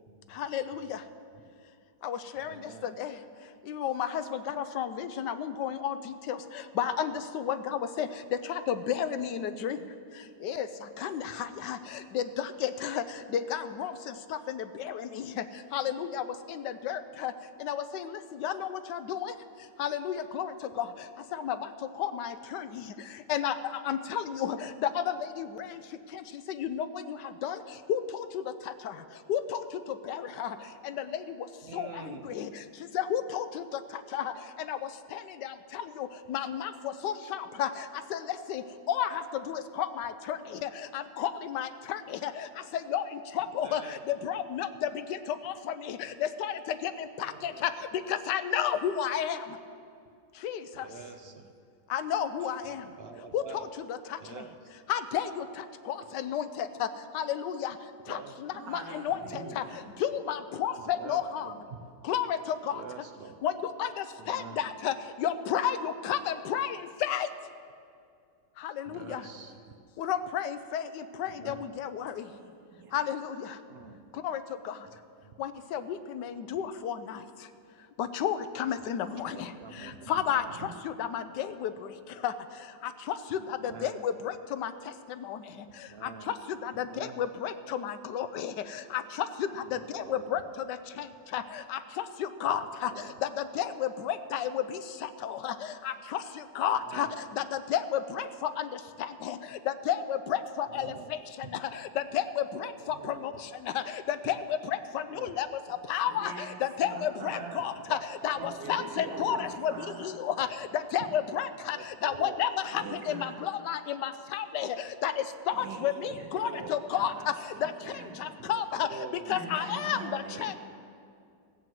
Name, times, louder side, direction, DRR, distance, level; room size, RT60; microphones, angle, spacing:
voice 1, 0.3-1.0 2.0-49.6 50.3-50.9 51.9-52.9 53.3-54.4 54.9-61.5 62.0-62.8 63.4-67.3 68.6-69.3 70.0-72.3 72.9-73.6 74.1-75.0 75.4-77.5 77.8-120.5, left 9 dB, 80° left, 12 dB, 1.3 m, -33 dB
voice 2, 2.5-2.9 31.6-32.3 43.6-44.0 47.3-47.7 50.7-51.5 52.8-53.7 54.2-54.6 56.0-56.1 58.1-58.3 59.2-59.9 60.8-61.8 62.7-63.4 64.2-64.7 68.9-69.6 71.3-71.7 73.7-74.0 75.2-75.3 79.0-80.8 83.6-84.0 85.9-86.3 86.7-87.2 89.6-90.4 92.4-92.6 92.9-93.2 96.9-97.2 100.7-101.1 102.8-103.4 104.2-104.4 105.1-105.3 107.2-109.5 111.7-112.4 116.0-116.8 118.4-119.3, right 5 dB, 60° right, 7 dB, 0.6 m, -45 dB
voice 3, 58.5-59.8 72.3-73.0 106.0-107.6 108.4-110.1 112.7-113.4 115.5-116.3 116.5-116.6 116.9-117.2 117.5-118.3 119.3-120.6, right 3 dB, 85° right, 0 dB, 2.5 m, -43 dB
15.0 x 7.7 x 7.6 m, 2.4 s
omnidirectional pair, 1.9 m